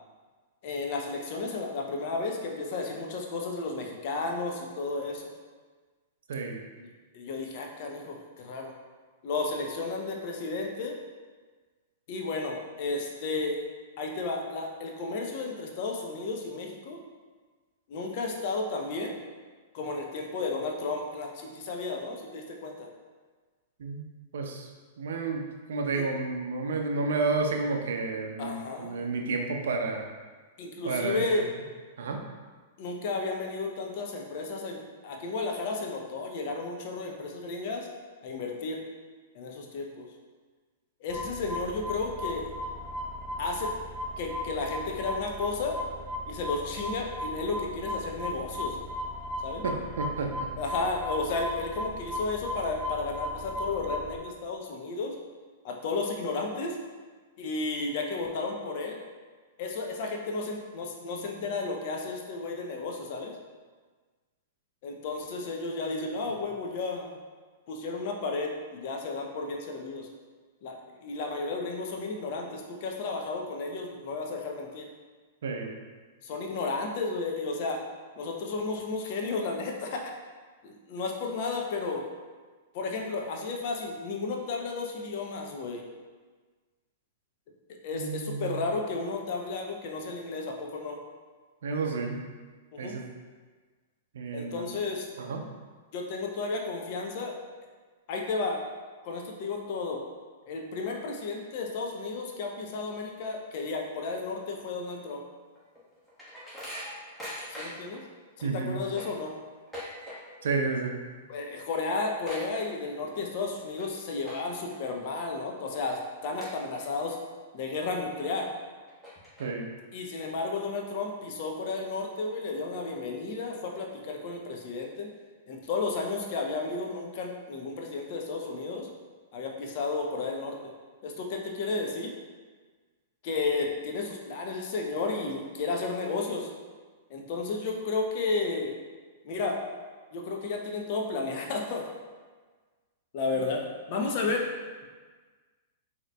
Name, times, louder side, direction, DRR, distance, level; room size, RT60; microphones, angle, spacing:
voice 1, 0.6-5.3 6.8-8.7 9.2-11.0 12.1-13.6 14.0-17.0 17.9-19.2 19.7-22.9 25.9-26.0 28.4-29.1 30.6-31.4 32.8-37.9 38.2-38.8 39.3-40.1 41.0-42.5 43.4-43.7 44.2-45.8 46.3-48.8 49.4-49.6 50.6-55.1 55.6-56.8 57.4-59.0 59.6-63.3 64.8-67.2 67.7-70.1 70.6-74.9 76.2-77.8 78.2-80.1 80.6-82.1 82.7-85.8 87.7-91.0 92.7-93.0 94.3-95.1 95.9-97.4 98.1-98.6 99.0-100.0 100.4-105.2 107.5-108.0 108.4-109.3 111.3-117.2 117.5-118.5 119.9-125.1 125.5-128.9 129.3-130.7 131.0-132.1 133.2-136.5 137.1-138.7 139.2-139.6 140.1-141.9 143.1-144.5, left 3 dB, 55° left, 1 dB, 0.5 m, -33 dB
voice 2, 6.3-6.6 23.8-24.0 24.3-24.7 25.0-30.1 30.8-31.3 32.0-32.2 49.6-50.5 75.4-75.7 87.9-88.6 91.6-92.2 92.8-93.0 94.1-94.7 95.2-95.4 108.4-108.8 110.4-111.0 119.4-119.6, right 3 dB, 75° right, 3 dB, 0.4 m, -31 dB
sound 1, 41.1-54.2, left 1 dB, 10° right, 0.5 m, -36 dB
sound 2, 105.6-108.0 108.4-108.5 108.8-110.5 110.8-111.1 111.4-111.5 111.8-113.2 113.6-113.8 114.2-114.7 115.2-115.3 115.9-116.0 116.4-117.1 117.5-117.6 118.4-118.5 118.9-119.8, equal, 5° left, 1.1 m, -42 dB
3.9 x 2.7 x 2.2 m, 1.4 s
hypercardioid pair, 115°, 0 cm